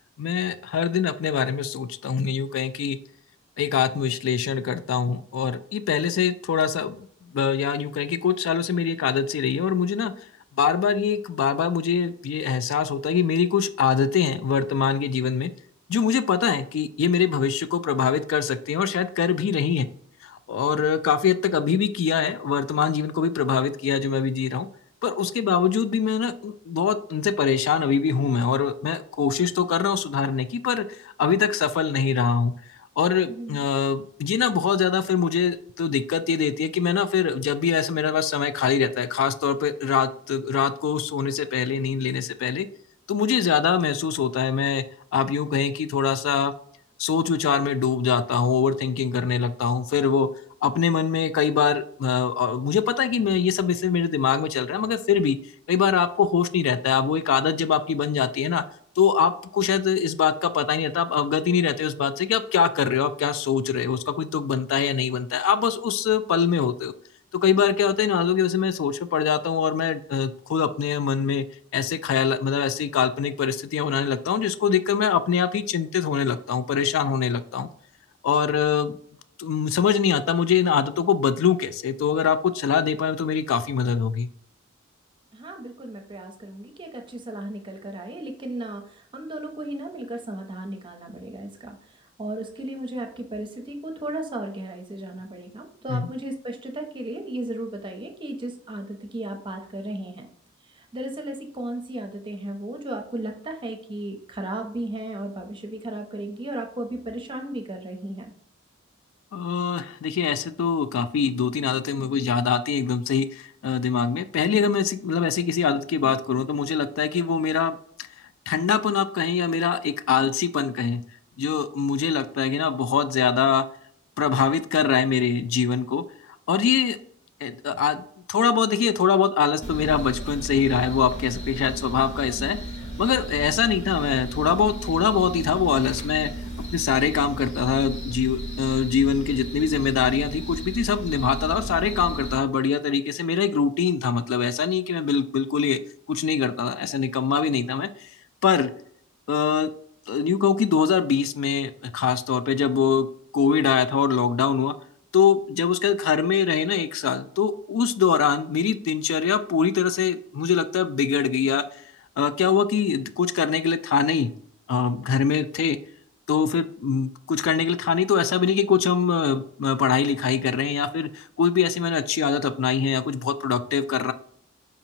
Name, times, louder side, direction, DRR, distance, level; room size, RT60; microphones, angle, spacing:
voice 1, 0.2-3.0 3.6-7.1 7.3-10.1 10.6-15.5 15.9-19.9 20.2-24.7 25.0-30.9 31.2-32.5 33.0-42.7 43.1-44.8 45.1-46.5 47.0-50.3 50.6-55.4 55.7-58.6 59.0-66.9 67.4-71.4 71.7-77.7 78.2-79.0 79.4-84.3 95.9-96.1 109.3-117.8 118.5-121.0 121.4-123.6 124.2-126.0 126.5-127.0 127.4-132.6 133.0-136.3 136.7-145.8 146.1-147.9 148.4-148.7 149.3-149.7 150.1-153.1 153.3-154.7 155.1-161.6 162.2-164.3 164.7-165.8 166.3-174.1, left 7 dB, 80° left, 14 dB, 0.3 m, -23 dB
voice 2, 33.3-33.7 85.3-91.8 92.2-100.3 100.8-108.3 132.3-132.5, right 1 dB, 25° right, 4 dB, 0.6 m, -34 dB
sound 1, 129.6-142.4, right 1 dB, 35° left, 0.9 m, -34 dB
4.9 x 2.8 x 2.6 m, 0.64 s
head